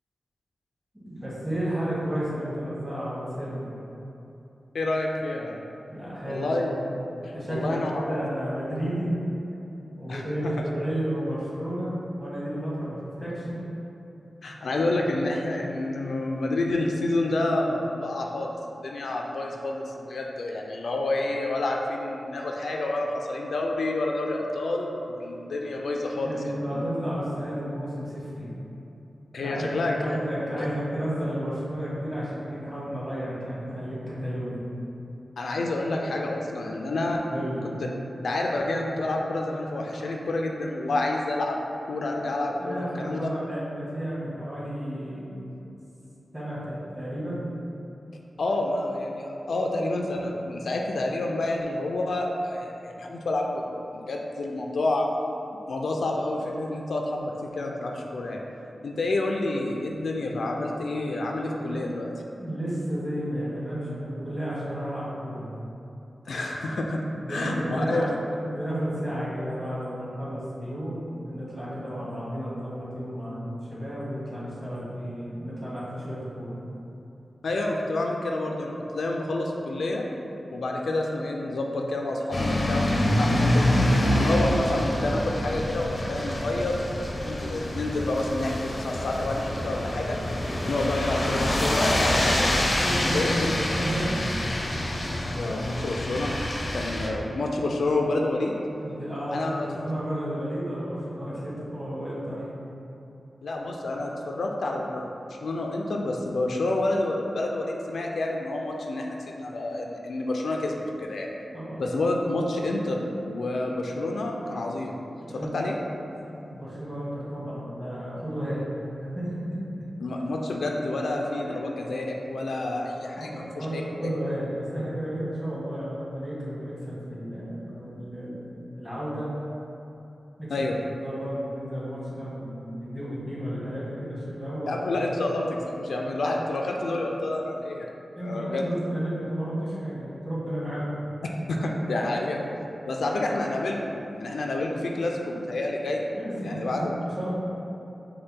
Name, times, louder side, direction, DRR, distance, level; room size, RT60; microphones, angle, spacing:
voice 1, 0.9-3.8 5.9-6.7 7.3-9.2 9.9-13.6 14.7-15.2 26.2-28.5 29.4-34.6 37.3-37.7 42.6-45.5 46.3-47.5 61.6-61.9 62.3-65.5 67.2-68.1 68.4-76.6 92.8-94.1 98.8-102.4 111.5-111.8 115.2-115.7 116.4-118.6 119.1-119.6 121.4-121.5 123.2-126.7 127.1-129.3 130.4-130.6 131.0-134.8 135.8-135.9 138.1-141.1 141.5-142.5 146.1-147.3, equal, 10° right, -9 dB, 1.5 m, -32 dB
voice 2, 4.7-5.5 6.2-6.8 7.2-8.2 10.1-10.5 14.4-26.8 29.3-30.1 30.6-30.7 35.4-37.2 38.2-43.3 48.4-55.1 55.7-58.4 58.8-62.1 66.3-67.0 67.3-68.1 77.4-80.1 80.5-90.2 90.7-92.5 93.1-93.6 95.3-96.4 96.7-98.5 99.3-99.7 103.4-105.1 105.4-111.3 111.8-114.9 115.3-115.8 120.0-124.1 130.5-130.8 134.7-137.9 138.2-138.7 141.5-142.4 142.9-146.0 146.4-146.9, left 2 dB, 85° left, 0 dB, 0.3 m, -29 dB
sound 1, 82.3-97.1, left 1 dB, 35° left, 0.5 m, -26 dB
5.3 x 2.1 x 3.6 m, 2.9 s
wide cardioid pair, 90°, 0 cm